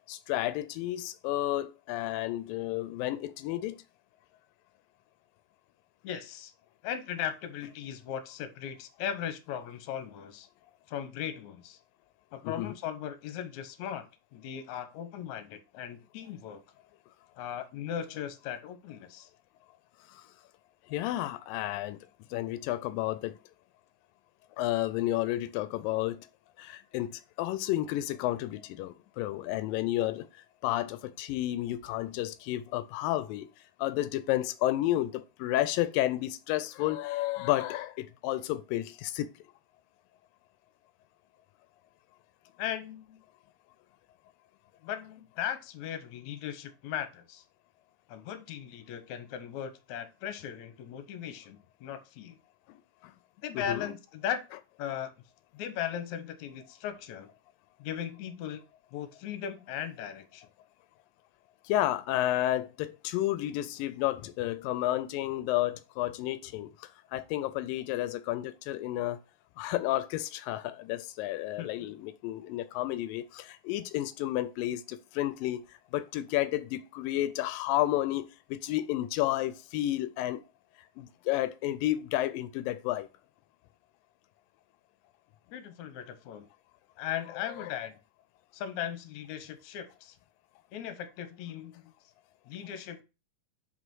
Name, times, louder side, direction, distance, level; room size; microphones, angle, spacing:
voice 1, 0.1-3.8 12.4-12.7 20.9-22.0 22.3-23.3 24.6-26.3 26.6-30.3 30.6-33.5 33.8-39.3 53.0-53.1 53.6-53.9 61.7-66.7 67.1-69.2 69.6-75.6 75.9-80.4 81.0-83.1 87.5-87.7, left 14 dB, 85° left, 2.3 m, -31 dB
voice 2, 6.0-6.5 6.8-10.5 10.9-11.8 12.3-14.1 14.3-16.6 17.4-19.3 42.6-43.2 44.8-47.4 48.1-52.4 53.4-54.4 54.8-55.1 55.5-57.3 57.8-58.6 58.9-60.5 71.6-71.7 85.5-86.5 87.0-88.0 88.5-90.2 90.7-91.9 92.5-93.0, left 9 dB, 65° left, 2.2 m, -38 dB
5.7 x 5.1 x 6.1 m
omnidirectional pair, 3.9 m